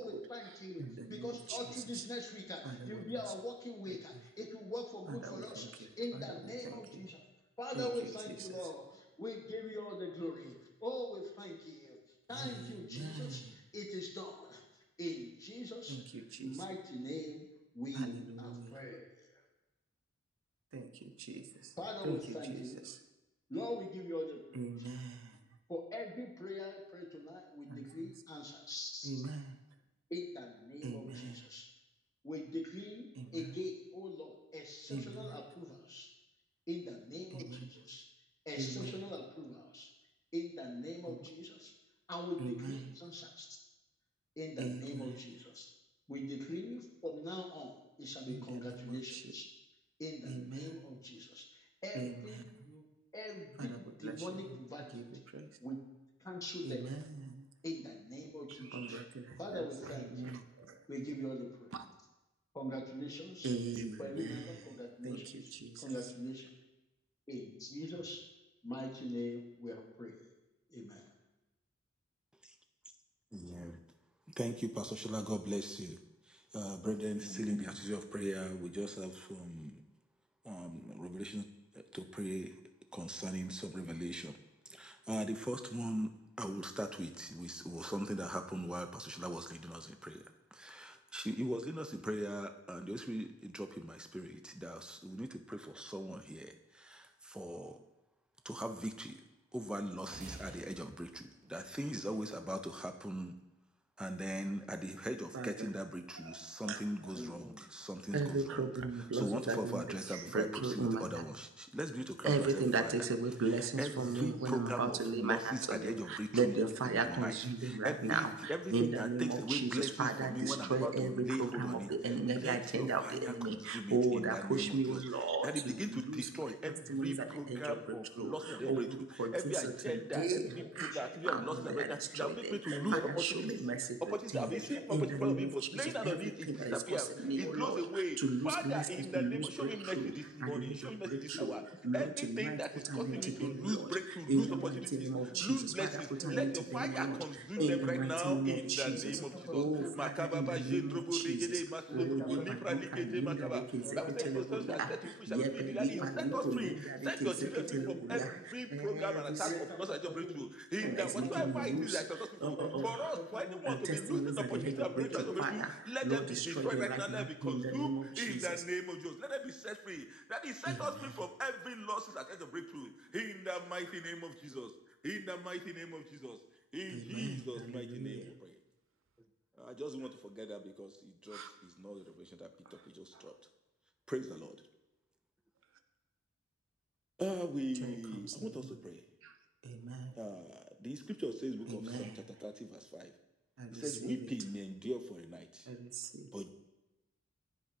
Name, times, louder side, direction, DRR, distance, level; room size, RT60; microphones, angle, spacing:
voice 1, 0.0-7.3 7.6-10.5 10.8-12.0 12.3-14.6 15.0-16.0 16.4-17.5 17.7-19.3 21.8-22.9 23.5-24.6 25.7-29.1 30.1-31.7 32.2-36.1 36.7-38.0 38.5-39.9 40.3-41.7 42.1-43.5 44.4-45.7 46.1-49.4 50.0-52.8 53.1-55.0 55.6-55.8 56.2-56.8 57.6-59.0 59.4-60.1 60.9-61.7 62.5-63.6 64.0-65.5 65.8-66.5 67.3-68.2 68.6-70.2 70.7-71.1 77.2-77.4 107.1-107.4 127.7-127.8 128.6-128.7 130.1-131.1 131.4-132.0 132.7-133.0 133.3-133.8 134.5-134.8 135.1-135.3 137.1-137.5 138.9-139.2 139.9-140.0 141.3-141.6 142.0-142.1 143.0-143.2 143.5-143.6 144.4-144.7 145.0-145.1 145.3-145.4 146.2-146.4 147.6-147.7 148.0-148.4 148.9-149.9 151.9-153.2 153.8-154.8 155.8-156.7 157.4-157.5 157.8-158.2 159.4-160.4 161.2-161.9 162.6-163.9 164.5-164.6 164.9-165.4 166.6-166.7 167.0-167.1, left 1 dB, 15° left, 1 dB, 1.1 m, -44 dB
voice 2, 0.8-1.6 1.9-2.0 2.6-3.0 5.1-5.7 6.1-6.2 6.6-6.8 7.7-8.3 12.3-13.5 15.9-16.5 17.9-18.7 20.7-21.7 22.0-22.2 22.5-22.9 24.5-25.4 27.7-27.9 29.0-29.5 30.8-31.5 33.2-33.5 34.9-35.3 37.3-37.7 38.6-38.9 41.1-41.2 42.4-42.8 44.6-45.1 48.3-49.2 50.3-50.8 51.9-52.4 53.6-54.1 54.9-55.0 55.3-55.5 56.6-57.5 58.7-60.8 63.4-64.5 65.0-65.8 105.3-105.7 106.2-106.4 106.6-106.8 108.1-109.8 110.1-111.2 112.2-118.3 118.7-126.3 126.9-127.1 127.5-128.3 128.7-130.9 131.2-131.9 132.2-134.0 134.3-134.5 134.9-137.8 138.2-140.1 140.4-141.6 141.8-143.9 144.3-147.2 147.6-149.1 149.5-151.6 151.9-153.8 154.2-157.3 157.7-158.3 158.7-159.5 160.8-162.0 162.4-163.0 163.7-165.7 166.0-168.5 170.7-170.9 176.9-178.3 181.3-181.5 187.8-188.7 189.2-189.3 189.6-190.1 191.7-192.1 193.6-194.1 195.7-196.3, right 4 dB, 80° right, 9 dB, 0.6 m, -37 dB
voice 3, 73.3-73.8 74.4-76.0 76.3-79.8 80.4-81.5 81.7-82.6 82.9-84.4 84.7-86.1 86.4-90.3 90.5-97.8 98.4-99.2 99.5-103.3 104.0-108.7 109.1-113.1 113.8-116.6 116.8-121.9 122.3-125.0 125.4-128.9 129.1-133.5 134.0-141.6 141.9-149.6 149.9-153.6 154.0-162.6 162.8-174.7 175.0-176.4 176.7-178.6 179.6-183.3 184.1-184.6 187.2-189.0 190.2-193.1 193.7-195.7 196.3-196.5, right 1 dB, 5° right, 6 dB, 0.4 m, -41 dB
sound 1, 100.0-102.3, right 2 dB, 40° right, 0.8 m, -53 dB
13.0 x 5.2 x 2.6 m, 1.0 s
head